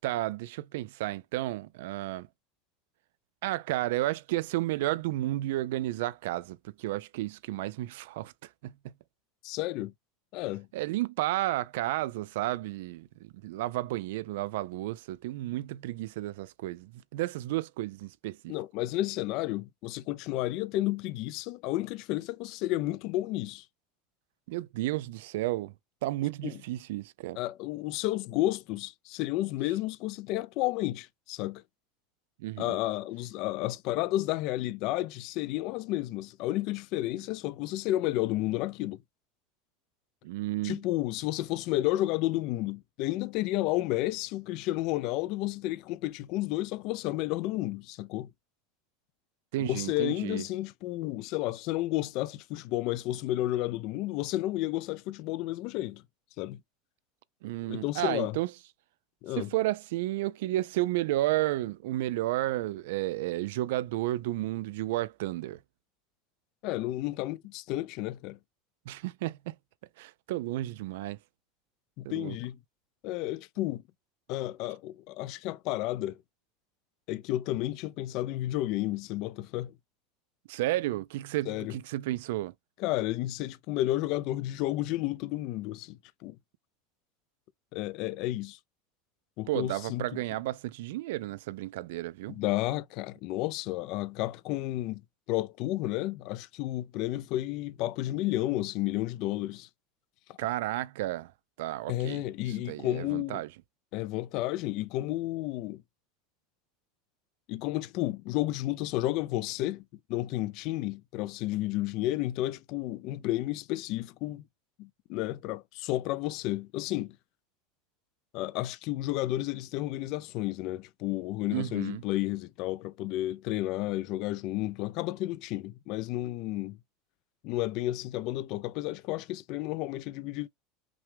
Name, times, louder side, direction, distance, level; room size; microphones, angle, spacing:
voice 1, 0.0-2.3 3.4-8.3 8.6-8.9 10.7-18.5 24.5-25.7 26.0-27.4 32.4-32.8 40.2-40.8 49.5-50.4 57.4-58.5 59.4-65.6 68.9-69.5 70.0-71.2 72.0-72.4 80.5-82.5 89.5-92.4 100.4-101.3 101.6-103.5 121.5-122.0, right 16 dB, 75° right, 0.4 m, -32 dB
voice 2, 9.4-9.9 10.3-10.7 18.5-23.6 26.4-26.6 27.4-31.6 32.6-39.0 40.6-48.3 49.6-56.0 56.4-56.6 57.7-58.4 59.2-59.5 66.6-68.4 72.0-72.6 73.0-73.8 74.3-76.2 77.1-79.7 81.5-81.8 82.8-86.4 87.7-88.6 89.4-90.1 92.3-95.0 95.3-99.7 100.3-100.4 101.9-103.4 103.9-105.8 107.5-109.8 110.1-114.4 114.8-117.2 118.3-126.8 127.4-130.5, left 16 dB, 50° left, 0.4 m, -32 dB
6.0 x 2.2 x 3.3 m
supercardioid pair, 150°, 0 cm